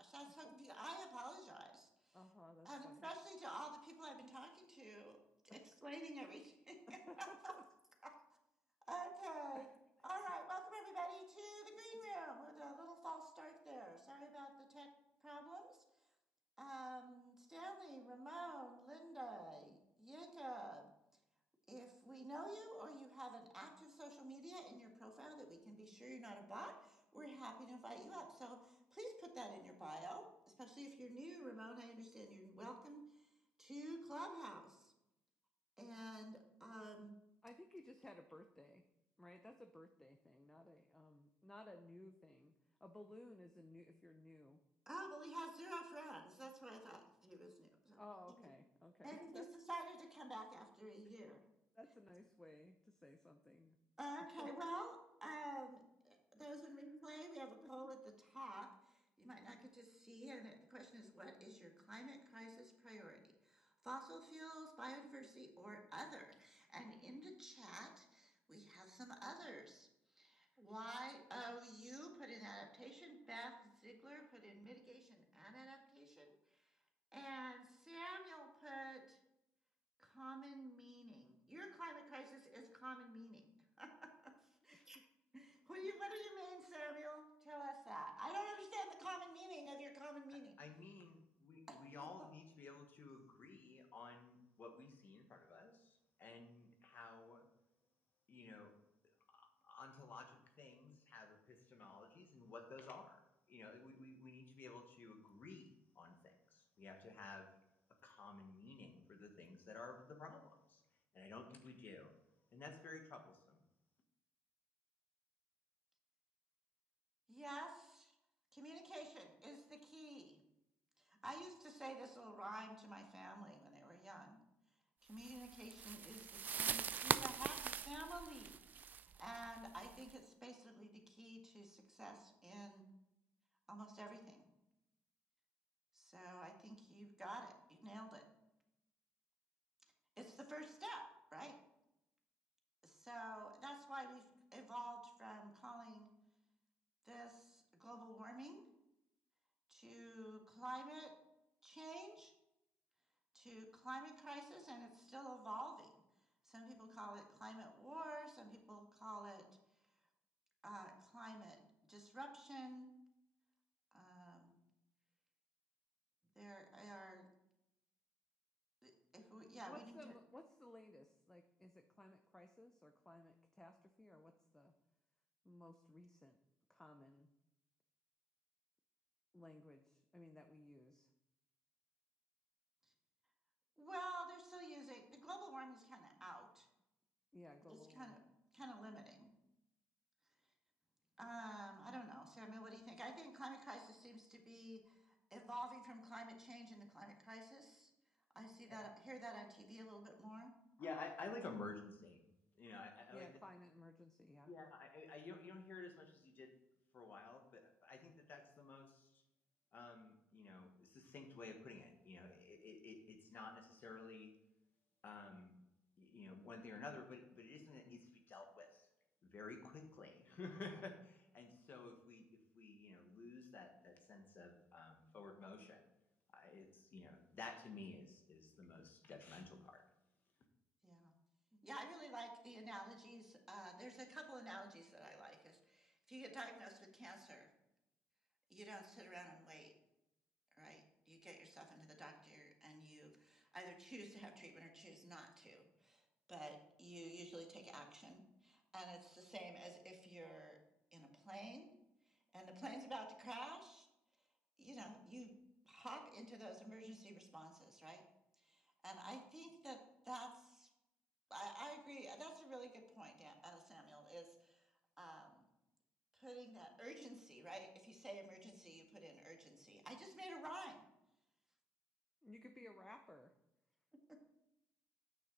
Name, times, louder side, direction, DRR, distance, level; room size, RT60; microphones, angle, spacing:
voice 1, 0.0-2.2 2.6-5.2 5.5-7.5 8.0-8.1 8.9-9.7 10.0-14.9 15.2-15.8 16.6-20.9 21.7-33.3 33.6-34.9 35.8-37.2 44.8-48.0 48.3-48.5 49.0-51.4 54.0-76.8 77.1-79.2 80.0-83.5 83.8-85.0 85.3-90.6 91.7-92.3 117.3-118.1 118.5-120.4 121.0-124.4 125.0-132.9 133.7-134.5 135.9-138.2 140.2-141.0 141.3-141.6 142.8-146.1 147.0-148.6 149.7-151.1 151.6-152.3 153.3-155.9 156.4-159.5 160.6-161.6 161.9-162.9 163.9-164.5 166.3-167.3 168.8-170.1 183.8-186.7 187.7-188.2 188.5-189.3 191.2-197.9 198.3-200.5 230.8-231.1 231.5-237.5 238.5-239.7 240.6-250.6 250.9-251.7 252.1-253.9 254.6-255.4 255.6-258.0 258.4-260.7 261.3-264.7 265.0-265.4 266.1-270.8 274.1-274.2, right 1 dB, 10° right, 2 dB, 1.8 m, -52 dB
voice 2, 2.1-3.1 5.5-5.6 6.9-7.6 9.5-9.7 37.4-38.8 39.2-42.5 42.8-44.6 48.0-49.5 51.7-53.8 54.4-54.5 56.6-56.8 57.6-57.7 84.7-85.0 85.8-85.9 169.7-174.7 175.4-176.4 176.7-177.3 179.3-181.1 187.3-188.2 203.1-204.5 272.2-273.3, left 1 dB, 10° left, 6 dB, 0.7 m, -59 dB
voice 3, 90.6-97.4 98.3-98.7 99.3-103.2 103.5-105.7 105.9-107.5 108.0-110.8 111.1-112.1 112.5-113.6 200.8-202.2 202.6-203.3 204.4-206.5 206.9-209.2 209.7-214.3 215.0-215.5 216.0-218.9 219.2-225.9 226.3-229.8, left 3 dB, 45° left, 4 dB, 1.5 m, -54 dB
sound 1, 125.2-130.1, right 7 dB, 40° right, 0.3 m, -43 dB
8.8 x 6.3 x 4.0 m, 0.85 s
cardioid pair, 100°, 4 cm